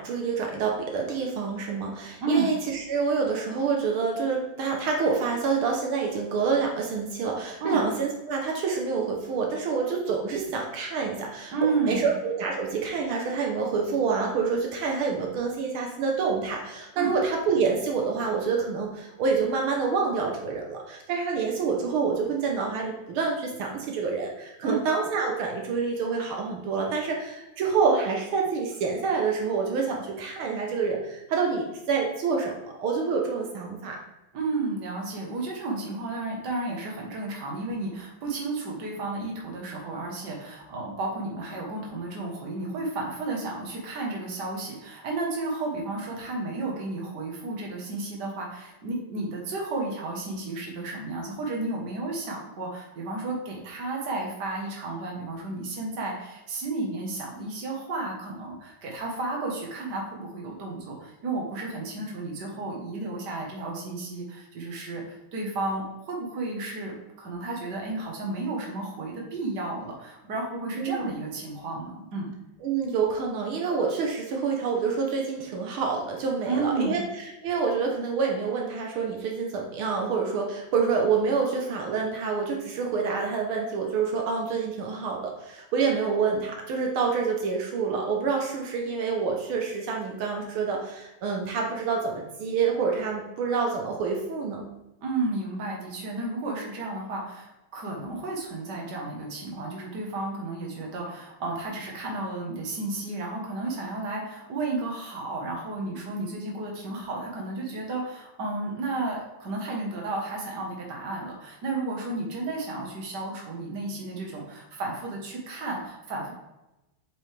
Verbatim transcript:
注意力转移到别的地方，是吗？因嗯。为其实我有的时候会觉得，就是他他给我发消息到现在已经隔了两个星期了，这两嗯。个星期吧，他确实没有回复我，但是我就总是想看一下，我没事儿嗯。就拿手机看一下，说他有没有回复我啊，或者说去看一下他有没有更新一下新的动态。那如果嗯。他不联系我的话，我觉得可能我也就慢慢地忘掉这个人了。但是他联系我之后，我就会在脑海里不断地去想起这个人，可能嗯。当下转移注意力就会好很多了。但是之后还是在自己闲下来的时候，我就会想去看一下这个人，他到底是在做什么，我就会有这种想法。嗯，了解。我觉得这种情况当然当然也是很正常的，因为你不清楚对方的意图的时候，而且，呃，包括你们还有共同的这种回忆，你会反复地想要去看这个消息。哎，那最后比方说他没有给你回复这个信息的话，你你的最后一条信息是个什么样子？或者你有没有想过，比方说给他再发一长段，比方说你现在心里面想的一些话，可能给他发过去，看他会不会有动作。因为我不是很清楚你最后遗留下来这条信息，就是是对方会不会是可能他觉得，哎，好像没有什么回的必要了，不知道会不会是这样的一嗯。个情况呢？嗯。嗯，有可能。因为我确实最后一条我就说最近挺好的，就没了。因为嗯。因为我觉得可能我也没有问他说你最近怎么样，或者说或者说我没有去反问他，我就只是回答了他的问题，我就是说，啊，最近挺好的，我也没有问他，就是到这儿就结束了。我不知道是不是因为我确实像你刚刚说的，嗯，他不知道怎么接，或者他不知道怎么回复呢？嗯，明白，的确。那如果是这样的话，可能会存在这样的一个情况，就是对方可能也觉得，呃，他只是看到了你的信息，然后可能想要来问一个好，然后你说你最近过得挺好的，他可能就觉得，嗯，那可能他已经得到他想要的一个答案了。那如果说你真的想要去消除你内心的这种反复地去看，反复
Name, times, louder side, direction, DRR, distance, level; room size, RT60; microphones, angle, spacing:
voice 1, 0.0-34.0 70.8-71.1 72.6-94.6, right 5 dB, 80° right, 0 dB, 1.8 m, -27 dB
voice 2, 11.5-12.1 17.0-17.1 24.6-24.8 34.3-72.3 76.5-77.0 95.0-116.3, right 3 dB, 55° right, -1 dB, 1.9 m, -32 dB
7.6 x 5.3 x 3.3 m, 0.96 s
omnidirectional pair, 2.3 m